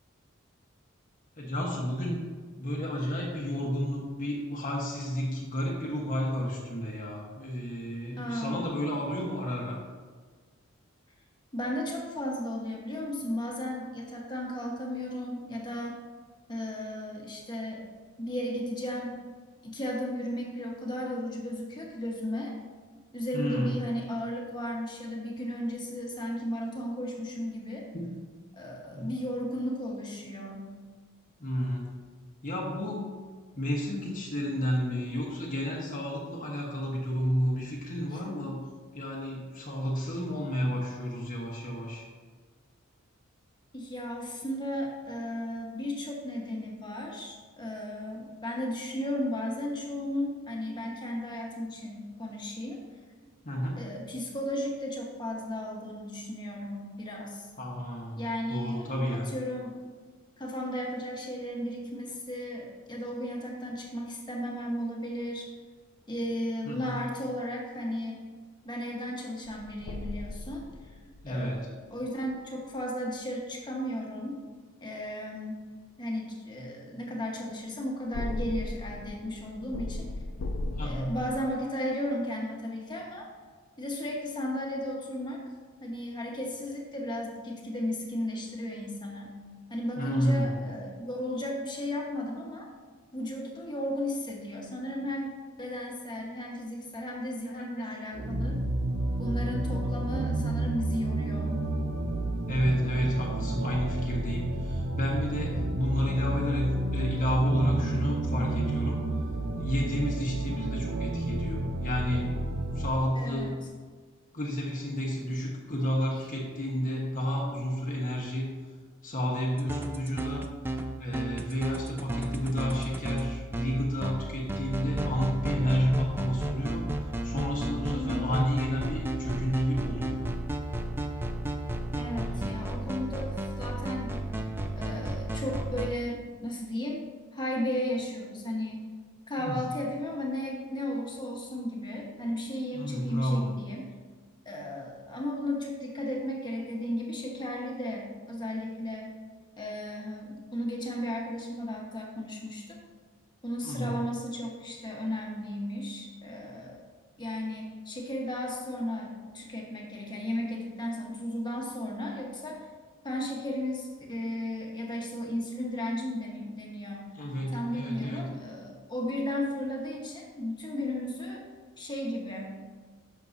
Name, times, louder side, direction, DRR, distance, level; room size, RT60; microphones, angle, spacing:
voice 1, 1.4-2.2 2.6-9.8 23.3-23.9 27.9-28.2 28.9-29.1 31.4-32.0 32.4-33.1 33.6-38.6 38.9-42.1 53.4-53.8 57.6-59.3 66.6-67.0 71.2-71.7 80.8-81.2 90.0-90.6 97.4-97.9 102.5-109.0 109.6-112.4 112.7-113.7 114.3-118.5 119.0-120.5 121.0-130.2 132.1-132.6 139.4-139.6 142.7-143.6 153.6-154.1 167.2-168.3, equal, 40° left, -3 dB, 1.3 m, -31 dB
voice 2, 8.1-8.7 11.5-16.0 16.5-17.9 18.2-19.2 19.6-22.6 23.1-27.8 28.5-30.7 38.1-38.2 43.7-52.8 53.8-57.5 58.2-59.8 60.4-65.5 66.1-68.2 68.6-70.7 71.3-74.4 74.8-75.6 76.0-80.1 80.8-83.3 83.8-85.4 85.8-89.3 89.7-92.7 93.1-98.6 99.2-101.6 113.1-113.5 127.9-128.3 131.9-137.0 137.3-138.8 139.3-143.9 144.4-149.1 149.6-152.8 153.4-156.8 157.2-162.6 163.0-167.1 167.5-171.4 171.8-172.6, left 1 dB, 20° left, -1 dB, 1.4 m, -35 dB
sound 1, 69.4-71.7 78.1-81.6, left 2 dB, 80° left, 0.6 m, -37 dB
Bass & Pad, 98.1-112.9, right 1 dB, 75° right, 1.0 m, -30 dB
sound 2, 119.6-135.9, right 1 dB, 10° right, 0.4 m, -33 dB
11.0 x 6.5 x 2.8 m, 1.5 s
head